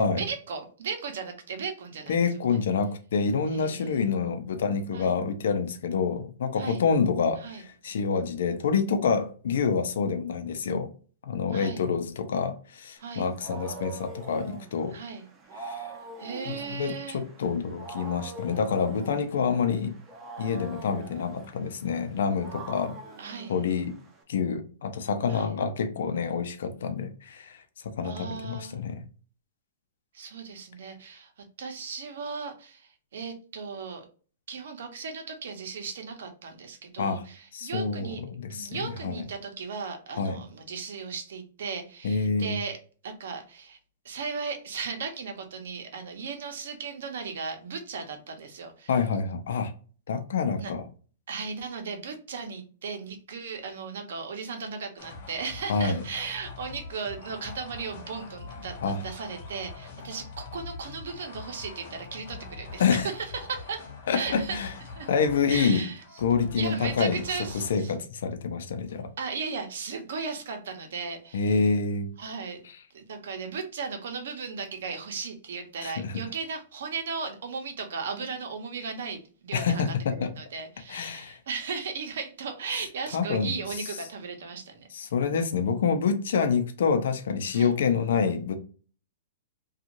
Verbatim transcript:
はい。ベーコンベーコンじゃなくて、ベーコンじゃないでベーコンすよね。じゃなくて、いろんな種類えの豚肉ー、はい、が置いてあるんですけど、なんかほとはい、んどがはい、塩味で、鶏とか牛はそうでもないんですよ。あの、ウェはい、イトローズとか、マーはい、クススペンサーとか行くと。はい。それちょっと驚きましたね。だから豚肉はあんまり家でも食べてなかったですね。ラムとかはい、鶏、牛、あと魚はい。が結構ね、美味しかったんで、魚食べてましたああ、ね。そうですね。私は、えっと、基本学生の時は自炊してなかったんですけど、あ、ヨークに、そうでうんヨーすよね。はい。クにいた時は、あの、はい。まあ自炊をしていて、ええ、で、なんか、幸い、さラッキーなことに、あの、家の数軒隣がブッチャーだったんですよ。はいはいはい。あ、だからな、か。はい。なので、ブッチャーに行って、肉、あの、なんか、おじさんと仲良くなって、はい。お肉の塊をボンとだだ出あ、されて、私、ここのこの部分が欲しいって言ったら切り取ってくれるんですよ。だいぶいいクオリティいや、めちの高ゃくちゃ、い食生活されてましたね、じゃあ。あ、いやいや、すっごい安かったので、ええ、はい。だからね、ブッチャーのこの部分だけが欲しいって言ったら、余計な骨の重みとか油の重みがない量で測ってくれるので、意外と安多分、くいいお肉が食べれてましたね。それですね。僕もブッチャーに行くと、確かに塩気のないぶ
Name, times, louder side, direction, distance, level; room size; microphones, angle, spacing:
voice 1, 0.0-2.2 2.4-2.6 3.5-4.0 4.9-5.2 6.6-6.8 7.4-7.6 11.5-11.8 13.0-13.3 14.9-15.3 16.2-17.2 23.2-23.6 25.3-25.5 28.0-28.8 30.1-31.3 31.6-34.1 34.5-38.2 38.5-42.8 43.0-43.8 44.0-48.9 50.6-50.7 51.3-63.9 64.1-64.6 64.9-65.1 65.5-66.0 66.6-67.9 69.2-71.6 72.2-72.6 72.9-84.9 87.5-87.7, right 5 dB, 70° right, 0.8 m, -36 dB
voice 2, 2.1-10.9 11.3-15.0 15.6-15.9 16.5-19.9 20.4-23.0 23.5-23.9 24.3-29.0 37.0-37.2 37.5-39.2 40.2-40.4 42.0-42.6 48.9-49.7 50.1-50.8 55.7-56.0 58.8-59.0 62.8-63.1 64.1-64.7 65.1-65.8 66.2-67.2 67.7-69.1 71.3-72.1 75.8-76.1 79.5-80.3 80.9-81.4 83.1-83.6 84.9-88.5, left 5 dB, 75° left, 0.6 m, -27 dB
Wild animals, 13.0-24.2, right 3 dB, 20° right, 0.5 m, -44 dB
sound 1, 55.0-67.9, left 4 dB, 45° left, 1.0 m, -43 dB
2.5 x 2.4 x 2.9 m
hypercardioid pair, 160°, 0 cm